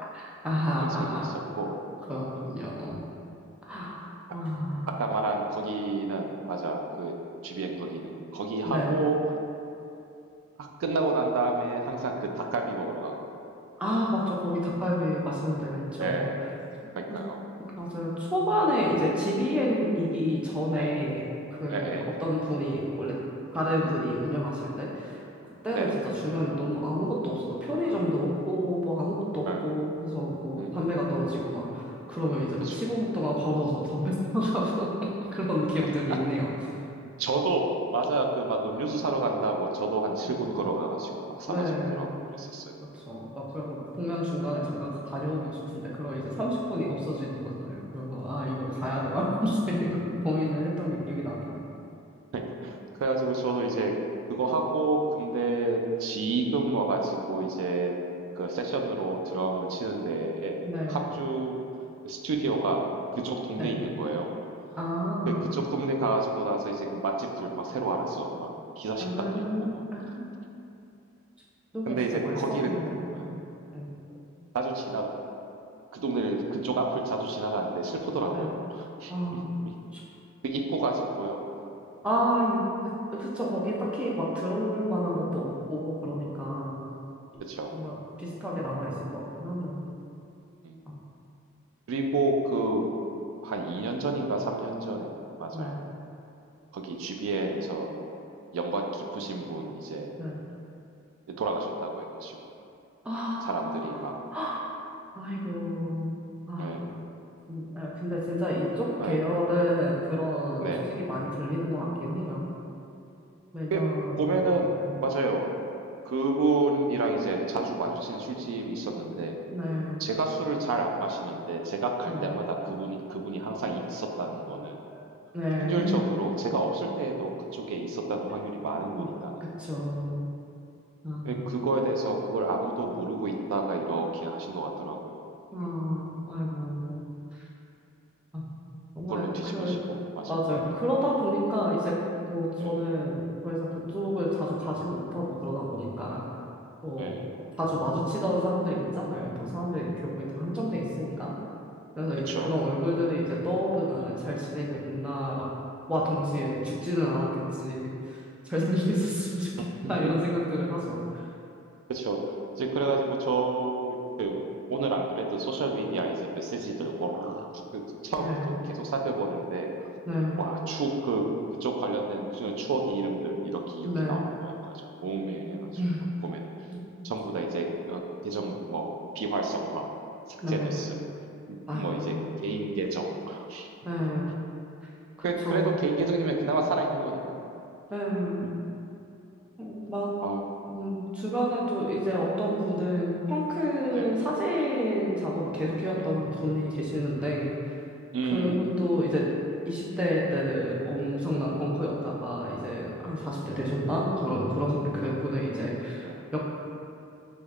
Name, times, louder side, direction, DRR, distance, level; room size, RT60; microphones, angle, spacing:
voice 1, 0.1-1.3 2.1-3.0 3.7-4.0 4.3-4.9 8.6-8.9 13.8-16.3 17.1-17.2 17.8-21.2 21.6-23.1 23.5-25.2 25.6-25.9 26.2-34.9 35.3-36.5 40.3-40.5 41.5-42.2 43.1-51.6 60.6-61.0 63.6-63.8 64.8-65.6 69.0-70.4 71.7-72.0 72.2-73.4 73.7-74.2 78.3-78.5 79.1-79.6 79.9-80.0 82.0-86.8 87.7-87.9 88.2-89.8 90.9-91.0 95.5-95.8 100.2-100.4 103.0-103.9 104.3-104.6 105.2-106.2 106.5-107.0 107.5-112.5 113.5-114.9 119.5-120.1 122.1-122.3 124.9-125.0 125.3-126.0 128.9-129.1 129.4-130.2 131.0-131.6 135.5-137.0 138.3-138.5 139.0-139.2 139.5-139.8 140.3-142.0 142.3-146.2 146.8-147.1 147.6-151.3 152.0-155.5 155.9-157.3 157.5-157.9 158.4-159.5 159.9-161.2 168.2-168.5 170.1-170.4 173.8-174.3 175.8-176.0 176.7-176.8 180.4-180.8 181.7-182.3 183.8-184.3 185.2-185.8 187.9-188.5 189.6-190.1 190.7-197.5 198.3-199.2 199.7-206.4, equal, 5° right, -6 dB, 0.4 m, -30 dB
voice 2, 0.8-1.7 2.3-2.5 5.0-7.1 7.4-9.4 10.6-13.3 16.0-16.4 16.9-17.4 20.7-20.9 21.7-22.1 23.8-24.0 25.7-26.0 29.5-29.8 30.6-30.9 32.6-32.8 36.1-36.2 37.2-37.6 37.9-42.8 45.4-45.5 52.3-53.9 54.3-57.9 58.3-60.6 60.9-61.6 62.0-64.3 65.3-68.5 68.8-69.8 71.9-72.7 73.1-73.4 74.5-75.1 75.9-79.1 80.4-81.4 87.4-87.7 90.6-90.8 91.9-92.8 93.4-95.1 95.4-95.8 96.7-98.0 98.5-100.2 101.4-102.4 103.4-104.2 106.6-106.8 109.0-109.2 110.6-110.9 113.7-113.8 114.2-114.7 115.0-115.5 116.0-119.4 120.0-124.8 125.6-129.4 131.2-135.2 139.1-139.8 140.2-140.3 142.6-142.7 147.0-147.3 151.1-151.3 152.3-152.5 159.8-159.9 161.9-162.2 162.6-164.4 164.7-167.4 167.7-168.4 168.7-169.7 170.4-171.3 171.6-175.7 176.2-176.5 177.0-178.9 179.2-179.9 180.3-181.0 181.5-182.1 182.4-183.7 185.2-187.5 190.2-190.5 193.9-194.1 196.0-196.1 198.1-198.8 205.0-205.1 206.0-206.2, right 3 dB, 85° right, 3 dB, 0.3 m, -30 dB
3.4 x 3.0 x 2.4 m, 2.6 s
head